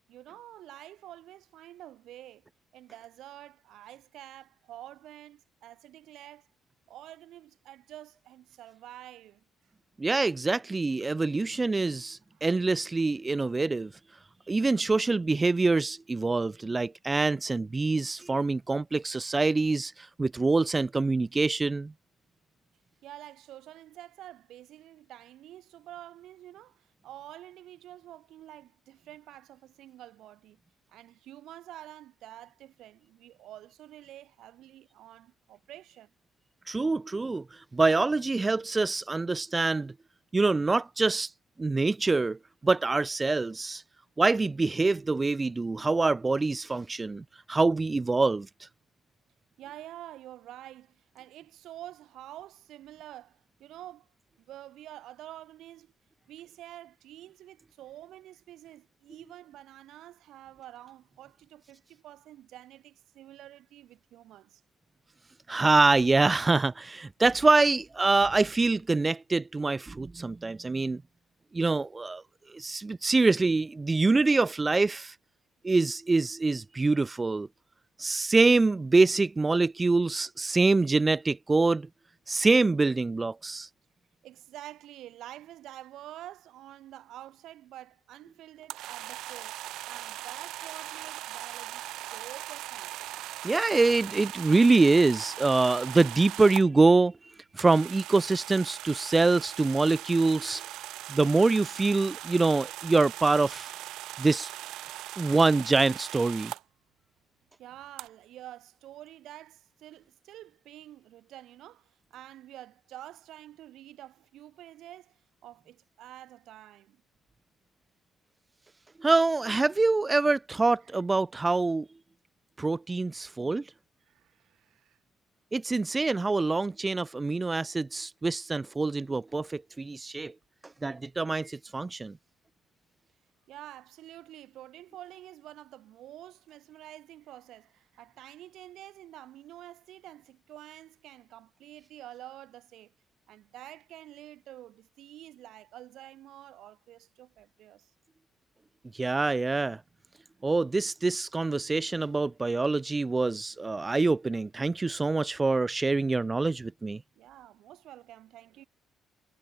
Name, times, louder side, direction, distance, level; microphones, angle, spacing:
voice 1, 0.1-2.5 2.7-6.5 6.9-9.4 12.3-12.5 23.0-30.6 30.9-36.1 49.6-54.1 54.4-55.9 56.3-64.6 84.2-89.6 89.9-93.0 107.6-117.0 122.9-123.0 124.0-125.0 133.5-142.9 143.3-147.9 157.2-158.6, right 13 dB, 65° right, 6.0 m, -48 dB
voice 2, 10.0-13.9 14.5-21.9 36.7-39.9 40.3-41.3 41.6-43.8 44.2-48.7 65.5-71.0 71.5-72.2 72.5-75.2 75.6-77.5 78.0-81.9 82.3-83.7 93.4-100.6 101.1-103.7 104.2-104.5 105.2-106.5 119.0-121.9 122.6-123.7 125.5-130.3 130.8-132.1 148.9-149.8 150.4-157.0, right 3 dB, 15° right, 0.4 m, -25 dB
sound 1, 88.6-96.6 97.6-106.6 108.0-108.1, right 15 dB, 85° right, 4.0 m, -40 dB
cardioid pair, 170°, 0 cm